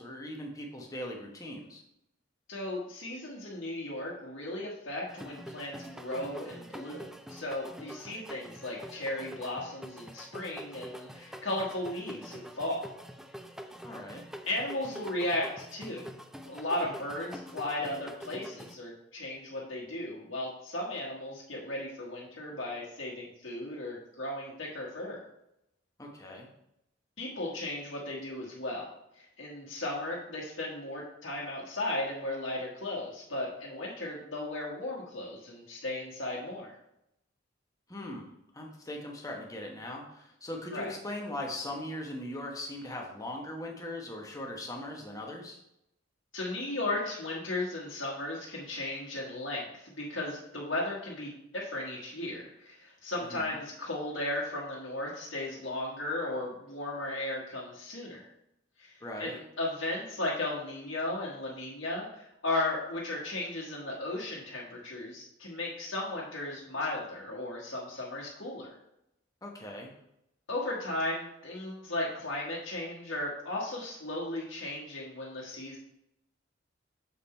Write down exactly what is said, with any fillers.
or even people's daily routines? So seasons in New York really affect when plants grow and bloom. So you see things like cherry blossoms in spring and colorful leaves in fall. Alright. Animals will react too. A lot of birds fly to other places or change what they do, while some animals get ready for winter by saving food or growing thicker fur. Okay. People change what they do as well. In summer, they spend more time outside and wear lighter clothes, but in winter, they'll wear warm clothes and stay inside more. Hmm, I think I'm starting to get it now. So could you Right. explain why some years in New York seem to have longer winters or shorter summers than others? So, New York's winters and summers can change in length because the weather can be different each year. Mm-hmm. Sometimes cold air from the north stays longer or warmer air comes sooner. Right. And events like El Nino and La Nina are which are changes in the ocean temperatures can make some winters milder or some summers cooler. Okay. Over time, things like climate change are also slowly changing when the season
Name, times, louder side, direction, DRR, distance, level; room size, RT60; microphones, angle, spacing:
voice 1, 0.0-1.8 13.8-14.2 26.0-26.5 37.9-45.6 53.3-53.6 59.0-59.4 69.4-69.9, left 1 dB, 15° left, 0 dB, 1.1 m, -40 dB
voice 2, 2.5-12.9 14.5-16.0 16.4-25.2 27.2-28.9 29.1-36.7 40.7-40.9 46.3-58.3 58.8-68.7 70.5-75.8, left 1 dB, 75° left, -6 dB, 1.4 m, -36 dB
sound 1, 5.1-18.7, equal, ahead, 0.3 m, -46 dB
7.1 x 3.8 x 4.3 m, 0.81 s
head